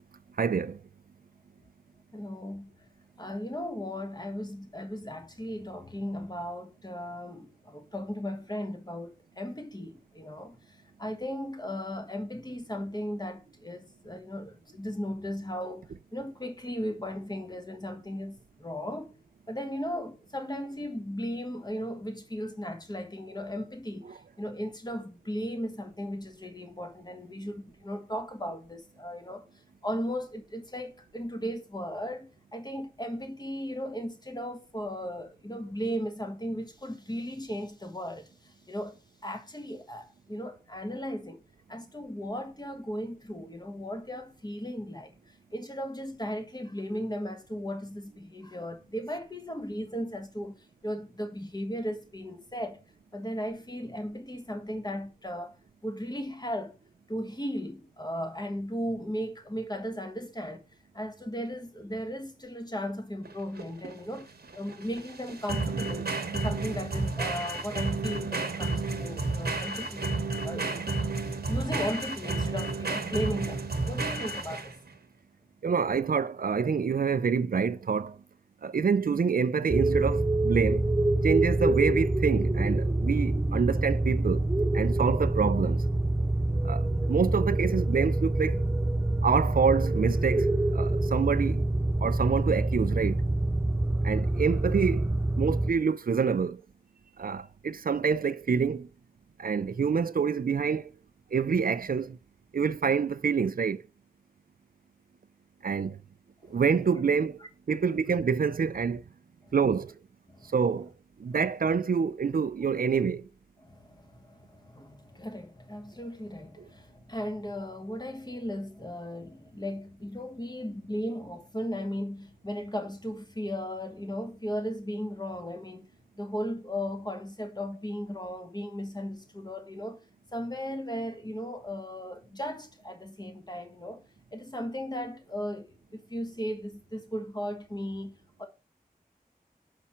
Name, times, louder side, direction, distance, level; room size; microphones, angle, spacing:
voice 1, 0.4-0.8 75.6-78.2 78.6-80.9 81.2-84.5 84.7-85.8 86.6-88.6 89.2-91.6 92.0-93.2 94.0-95.1 95.4-96.6 97.2-98.9 99.4-100.9 101.3-102.2 102.5-103.8 105.6-106.0 106.5-107.4 107.7-109.0 109.5-109.9 110.5-110.9 111.2-113.3, right 6 dB, 65° right, 0.4 m, -27 dB
voice 2, 2.1-2.9 3.2-19.1 19.5-29.5 29.8-41.4 41.7-52.8 53.1-55.5 55.8-56.8 57.1-60.6 60.9-71.0 71.5-74.8 106.4-106.6 109.4-109.5 110.3-110.5 113.6-125.9 126.2-130.0 130.3-134.0 134.3-138.5, equal, 25° left, 1.4 m, -36 dB
sound 1, 63.2-74.9, right 3 dB, 90° right, 1.1 m, -31 dB
sound 2, 79.7-95.7, right 2 dB, 15° right, 0.6 m, -26 dB
6.1 x 5.6 x 4.3 m
wide cardioid pair, 80°, 16 cm